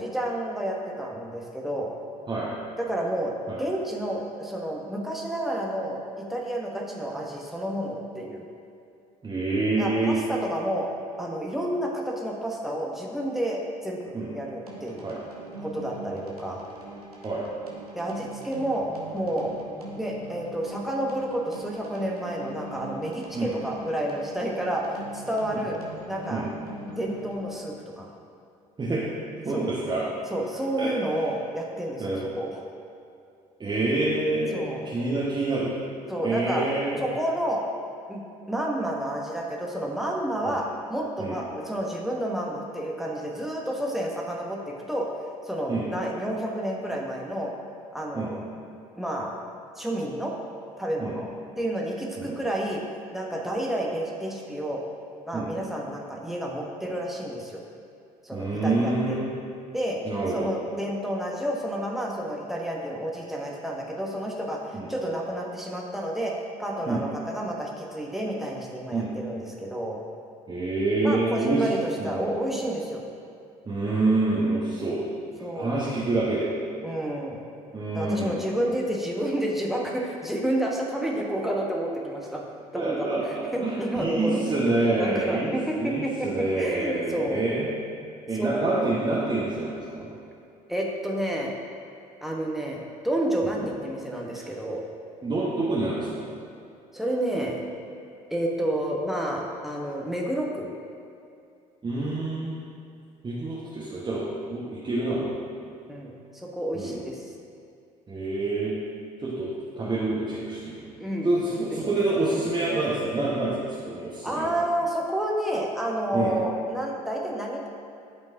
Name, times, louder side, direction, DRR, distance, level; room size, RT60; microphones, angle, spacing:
voice 1, 0.0-1.9 2.8-3.3 3.6-8.4 9.8-10.9 11.2-15.1 15.6-16.6 17.9-18.9 19.1-19.5 20.0-24.8 25.1-25.8 26.1-26.4 26.9-28.1 29.5-29.6 30.3-32.6 34.5-34.9 36.1-36.7 37.0-37.6 38.1-45.1 45.4-47.5 47.9-48.4 49.0-49.3 49.8-50.3 50.8-51.3 51.6-52.8 53.1-54.8 55.3-57.6 58.2-59.2 59.7-60.0 60.3-66.3 66.6-70.0 71.0-73.0 75.4-75.8 76.8-77.4 77.9-82.4 82.7-87.4 88.3-88.9 90.7-91.5 92.2-92.8 93.0-94.8 96.9-97.6 98.3-100.7 105.9-107.2 111.0-111.3 111.7-112.0 114.2-117.7, right 1 dB, ahead, -2 dB, 1.2 m, -30 dB
voice 2, 9.2-10.2 14.1-14.3 15.0-15.2 17.2-17.4 23.3-23.5 25.5-25.6 26.3-26.5 28.8-29.0 29.4-30.0 30.8-30.9 32.0-32.2 33.6-34.6 34.8-35.7 36.2-37.0 40.4-40.6 41.2-41.4 45.7-45.9 48.1-48.3 51.0-51.2 52.2-52.3 55.3-55.5 58.3-59.3 60.0-60.5 64.7-64.9 66.8-67.0 68.9-69.1 70.5-71.7 72.0-72.3 73.6-75.0 75.5-76.5 77.7-78.4 82.7-87.7 88.3-90.1 93.6-93.7 95.2-96.3 101.8-102.6 103.2-105.3 106.7-107.0 108.1-108.8 109.2-109.5 109.8-110.9 111.2-114.5 116.1-116.3, right 2 dB, 25° right, -8 dB, 1.4 m, -27 dB
sound 1, 14.7-27.6, right 1 dB, 80° right, 0.8 m, -42 dB
11.5 x 5.3 x 2.8 m, 2.5 s
figure-of-eight pair, 55°, 19 cm